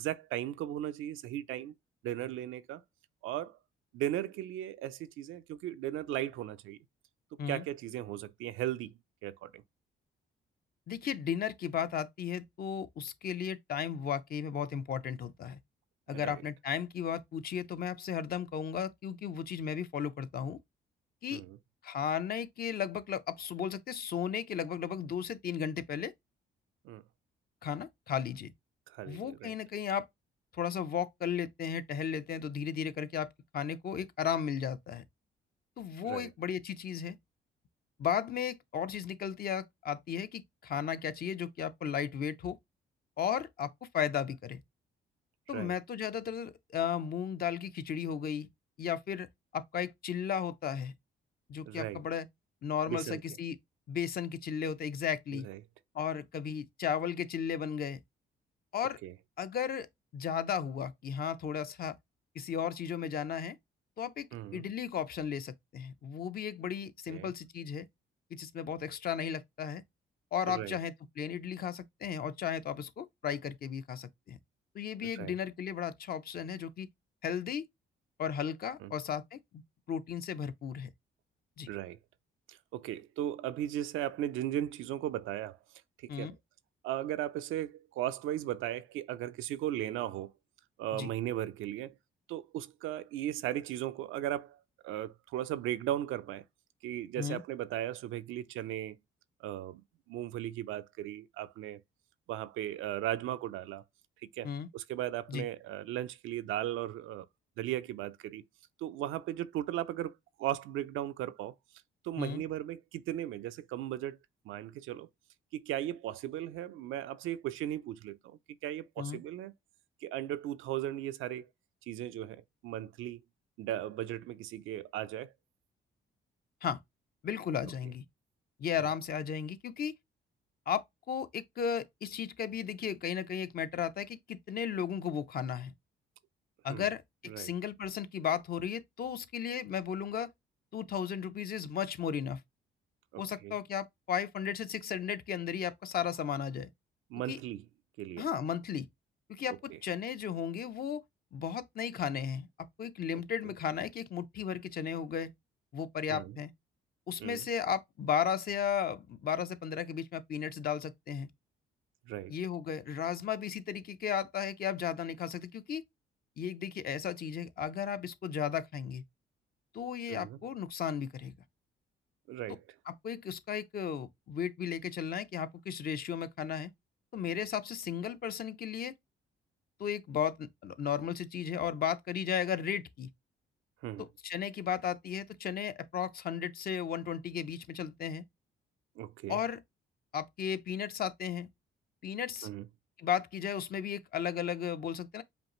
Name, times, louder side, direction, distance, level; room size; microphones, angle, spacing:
voice 1, 0.0-1.7 2.0-2.8 3.2-3.6 3.9-6.8 7.5-8.9 9.2-9.6 16.1-16.4 21.3-21.6 26.8-27.0 28.9-29.5 36.0-36.3 45.5-45.8 51.7-52.0 52.9-53.2 55.3-55.6 59.0-59.1 64.3-64.6 67.1-67.3 70.5-70.8 75.1-75.3 78.8-78.9 81.7-82.0 82.5-85.6 86.0-86.3 86.8-90.3 90.8-92.0 92.3-94.6 94.8-96.4 96.8-99.0 99.4-99.8 100.1-101.8 102.3-103.8 104.4-107.3 107.6-108.4 108.8-111.5 112.0-114.2 114.4-115.1 115.5-119.5 120.0-121.5 121.9-123.2 123.6-125.3 136.7-136.9 137.3-137.5 143.1-143.6 147.1-147.6 148.0-148.3 149.7-149.8 156.1-156.3 157.2-157.5 162.1-162.3 170.1-170.4 172.3-172.6 183.8-184.1 189.0-189.4 192.4-192.7, right 13 dB, 85° right, 0.5 m, -37 dB
voice 2, 10.9-15.6 16.1-20.6 21.2-21.4 21.8-26.1 27.6-28.5 29.0-30.1 30.5-35.0 35.8-37.2 38.0-42.6 43.2-44.6 45.5-48.5 48.8-49.3 49.5-50.9 51.5-52.3 52.6-53.6 53.9-55.5 55.9-58.0 58.7-59.0 59.4-59.9 60.1-62.0 62.4-63.6 64.0-67.9 68.3-69.8 70.3-74.4 74.7-76.9 77.2-77.6 78.2-79.6 79.9-80.9 81.6-81.7 86.1-86.4 90.9-91.1 97.2-97.4 104.4-104.7 105.3-105.4 112.2-112.4 119.0-119.2 126.6-126.8 127.2-128.0 128.6-129.9 130.7-135.7 136.6-140.3 140.7-142.4 143.2-146.7 147.3-147.4 148.2-148.9 149.3-151.0 151.3-155.3 155.7-156.5 157.1-161.3 162.3-165.8 166.4-169.0 169.7-171.3 172.9-176.7 177.1-178.9 179.8-183.1 184.0-188.2 189.3-189.6 190.1-191.5 192.0-192.5 193.0-195.2, left 8 dB, 50° left, 0.6 m, -35 dB
5.2 x 2.5 x 3.0 m
cardioid pair, 90°, 20 cm